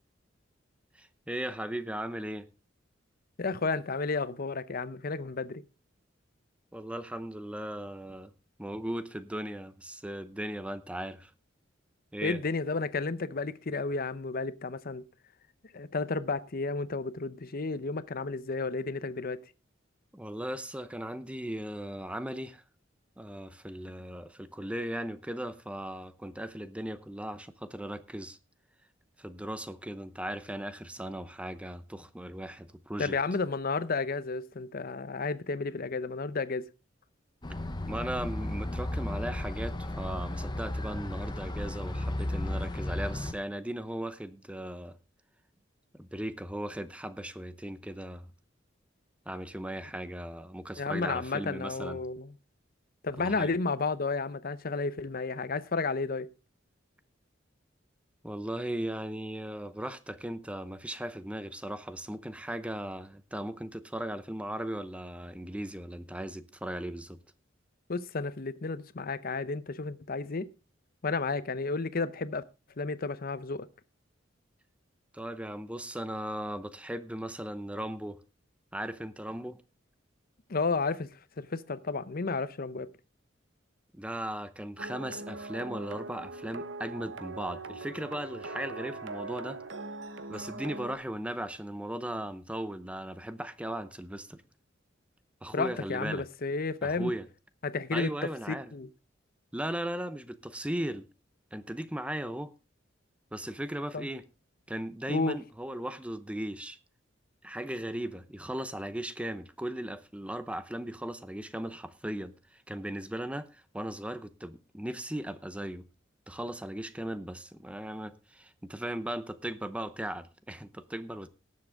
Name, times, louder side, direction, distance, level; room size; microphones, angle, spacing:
voice 1, 0.9-2.5 6.7-8.3 8.6-11.3 12.1-12.4 20.1-22.6 23.2-28.4 29.2-33.2 37.9-45.0 45.9-48.3 49.3-52.0 53.2-53.5 58.2-67.2 75.1-78.2 78.7-79.6 83.9-89.6 90.3-94.4 95.4-96.2 96.8-97.3 97.9-98.7 99.5-101.0 101.5-102.5 103.3-104.3 104.7-106.8 107.4-115.9 116.3-121.3, right 1 dB, 5° right, 0.7 m, -37 dB
voice 2, 3.4-5.6 12.2-15.0 15.7-19.4 33.0-36.7 50.8-52.3 53.0-56.3 67.9-70.5 71.0-72.4 72.8-73.7 80.5-81.1 81.4-82.9 95.5-97.1 97.6-98.1 98.7-98.9 103.9-104.1 105.1-105.4, left 4 dB, 50° left, 0.7 m, -32 dB
sound 1, 37.4-43.3, left 1 dB, 25° left, 0.9 m, -34 dB
sound 2, 84.8-91.0, right 2 dB, 70° right, 1.2 m, -41 dB
18.0 x 7.6 x 3.5 m
head